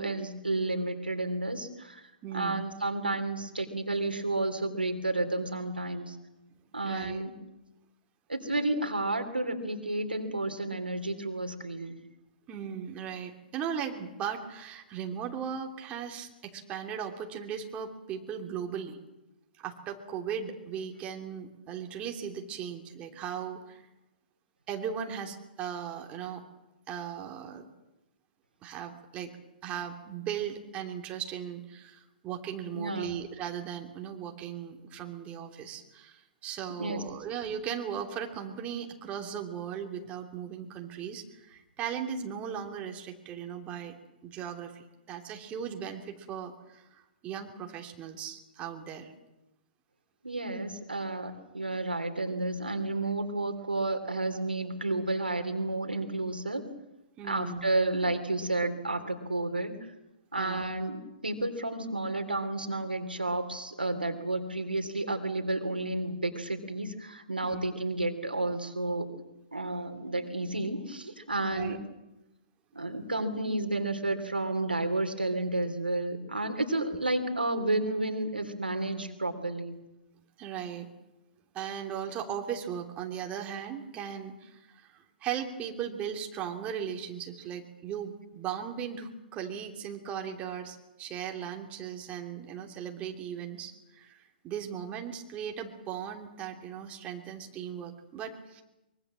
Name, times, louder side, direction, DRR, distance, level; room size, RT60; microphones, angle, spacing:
voice 1, 0.0-6.2 6.7-7.3 8.3-12.0 32.7-33.1 36.8-37.2 50.2-56.6 57.2-59.8 60.3-69.1 69.5-71.8 72.7-79.8, right 2 dB, 90° right, 6 dB, 3.3 m, -31 dB
voice 2, 2.2-2.6 6.8-7.2 12.5-19.0 19.6-23.8 24.7-26.4 26.9-27.6 28.6-29.3 29.6-43.9 44.2-49.1 57.2-57.6 60.4-60.7 67.4-67.6 71.5-71.8 80.4-80.9 81.5-98.6, right 8 dB, 25° right, 3 dB, 3.0 m, -38 dB
24.0 x 23.0 x 7.5 m, 0.97 s
figure-of-eight pair, 120°, 5 cm